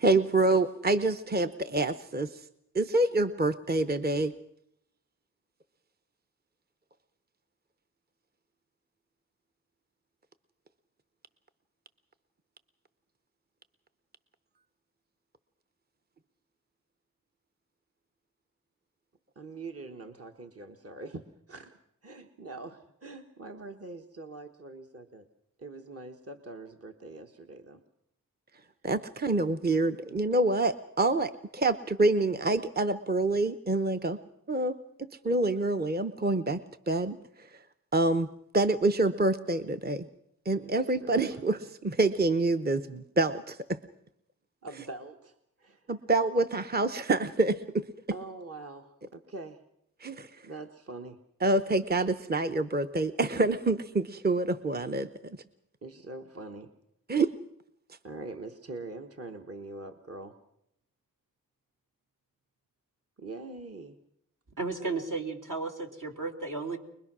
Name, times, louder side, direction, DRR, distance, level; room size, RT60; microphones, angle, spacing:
voice 1, 0.0-2.4 2.7-4.3 28.8-34.2 34.5-36.6 36.9-37.5 37.9-38.3 38.5-40.1 40.5-41.6 41.8-43.8 45.9-47.9 50.0-50.3 51.4-55.4 57.1-57.3, right 2 dB, 30° right, 9 dB, 0.7 m, -27 dB
voice 2, 19.3-25.3 25.6-27.8 40.6-41.6 44.6-45.9 48.1-49.6 50.4-51.2 55.8-56.7 58.0-60.4 63.2-64.0, right 3 dB, 45° right, 4 dB, 1.2 m, -44 dB
voice 3, 64.6-66.8, right 3 dB, 65° right, 2 dB, 2.9 m, -34 dB
23.5 x 21.0 x 6.1 m, 0.75 s
wide cardioid pair, 85°, 34 cm